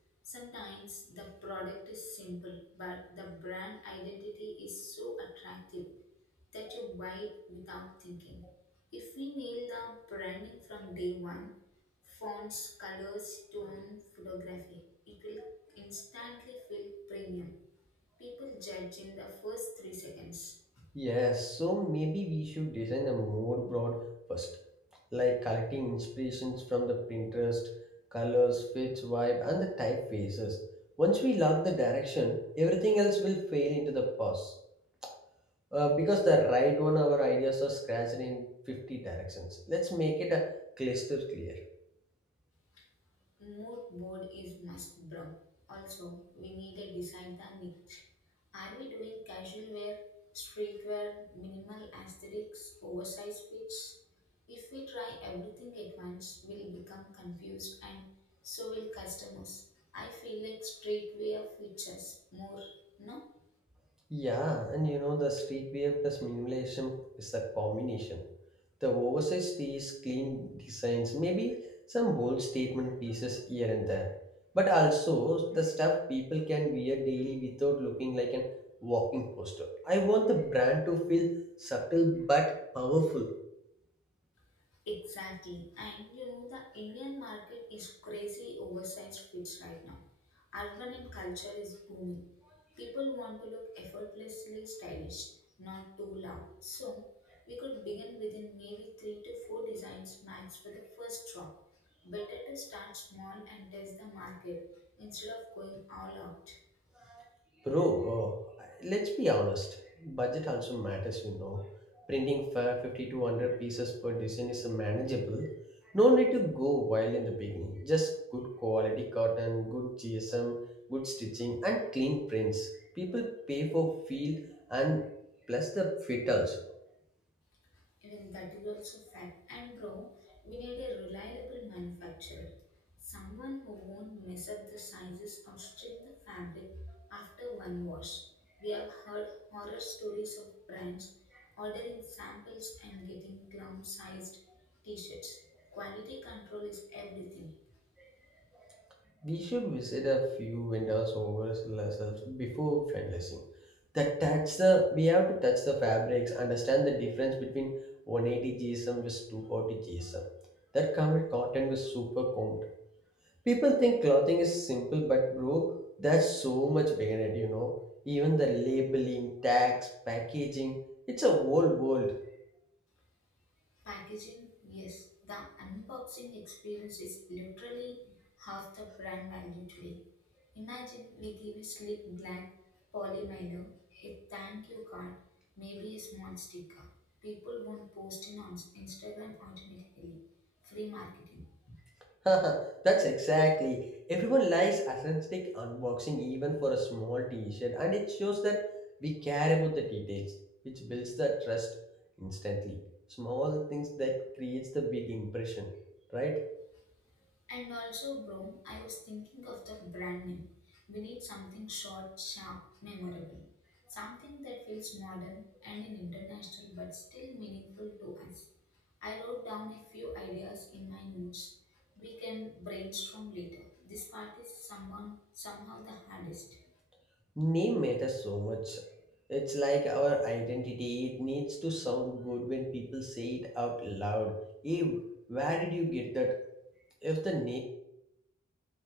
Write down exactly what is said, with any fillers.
Sometimes the product is simple, but the brand identity is so attractive that you buy it without thinking. If we nail the branding from day one, fonts, colors, tone, photography, it will instantly feel premium. People judge in the first three seconds. Yes, so maybe we should design a more broad first, like collecting inspirations from the Pinterest, colors, fits, vibe, and the typefaces. Once we lock the direction, everything else will fail into the pause. Uh, because the right one, our ideas are scratched in fifty directions. Let's make it a cluster clear. Mood board is must bro. Also, we need to decide the niche. Are we doing casual wear, streetwear, minimal aesthetics, oversized fits? If we try everything at once, we'll become confused and so will customers. I feel like streetwear features more, no? Yeah, and you know the streetwear plus minimalism is a combination. The oversized tees, clean designs, maybe some bold statement pieces here and there. But also the stuff people can wear daily without looking like an walking poster. I want the brand to feel subtle but powerful. Exactly. And you know, the Indian market is crazy oversized fits right now. Urban and culture is booming. People want to look effortlessly stylish, not too loud. So, we could begin within maybe three to four designs max for the first drop. Better to start small and test the market instead of going all out. Bro, uh, let's be honest. Budget also matters, you know. Printing fa- fifty to one hundred pieces per design is manageable. No need to go wild in the beginning. Just good quality cotton, good G S M, good stitching, and clean prints. People pay for feel and plus the fit also. Even that is also fact. And bro, we need a reliable manufacturer. Someone who won't mess up the sizes or strip the fabric after one wash. We have heard horror stories of brands ordering samples and getting clown sized t shirts. Quality control is everything. We should visit a few vendors over ourselves before finalizing. That touch the we have to touch the fabrics, understand the difference between one eighty G S M with two forty G S M. That covered cotton was super combed. People think clothing is simple, but bro, that's so much behind it, you know. Even the labeling, tags, packaging, it's a whole world. Packaging, yes, the unboxing experience is literally half the brand value today. Imagine we give a sleek black polymer, a thank you card, maybe a small sticker. People won't post it on Instagram automatically. Free marketing. That's exactly. Everyone likes authentic unboxing even for a small t-shirt and it shows that we care about the details, which builds the trust instantly. Small things that creates the big impression, right? And also, bro, I was thinking of the brand name. We need something short, sharp, memorable. Something that feels modern and international but still meaningful to us. I wrote down a few ideas in my notes. We can brainstorm later. This part is someone somehow the hardest. Name matters so much. It's like our identity. It needs to sound good when people say it out loud. Hey, where did you get that? If the name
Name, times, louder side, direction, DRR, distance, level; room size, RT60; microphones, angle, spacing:
voice 1, 0.2-5.9 6.5-8.4 8.9-11.5 12.1-14.8 15.1-15.4 15.8-17.5 18.2-20.5 42.7-42.8 43.4-45.3 45.7-48.0 48.5-50.0 50.3-53.9 54.5-58.1 58.4-59.6 59.9-62.7 63.0-63.3 84.9-90.0 90.3-92.2 92.7-95.3 95.6-97.0 97.4-101.5 102.0-104.6 105.0-106.6 128.0-132.5 133.0-136.7 137.1-138.2 138.6-141.1 141.6-144.3 144.8-145.4 145.7-147.5 173.8-180.0 180.5-182.5 182.9-185.1 185.6-186.9 187.2-190.2 190.6-191.5 207.5-213.5 213.9-218.4 219.0-221.5 222.0-226.6, left 1 dB, 70° left, -3 dB, 0.9 m, -43 dB
voice 2, 20.9-24.0 24.3-24.5 25.1-27.6 28.1-30.6 31.0-34.5 35.7-40.5 40.8-41.5 64.1-68.2 68.8-71.5 71.9-74.1 74.5-78.4 78.8-81.3 81.6-83.3 107.1-107.2 107.6-108.3 108.7-109.7 110.0-111.6 112.1-115.5 115.9-120.6 120.9-122.7 123.0-124.4 124.7-125.0 125.5-126.6 149.2-153.4 153.9-157.7 158.1-160.2 160.7-162.6 163.5-165.6 166.0-167.7 168.1-170.8 171.1-172.1 192.2-198.6 199.0-200.2 200.6-201.7 202.2-202.8 203.2-205.7 206.1-206.4 227.4-228.8 229.3-234.3 234.6-235.0 235.3-236.3 237.0-237.6, equal, 5° right, -2 dB, 0.5 m, -31 dB
3.4 x 2.1 x 2.9 m, 0.80 s
head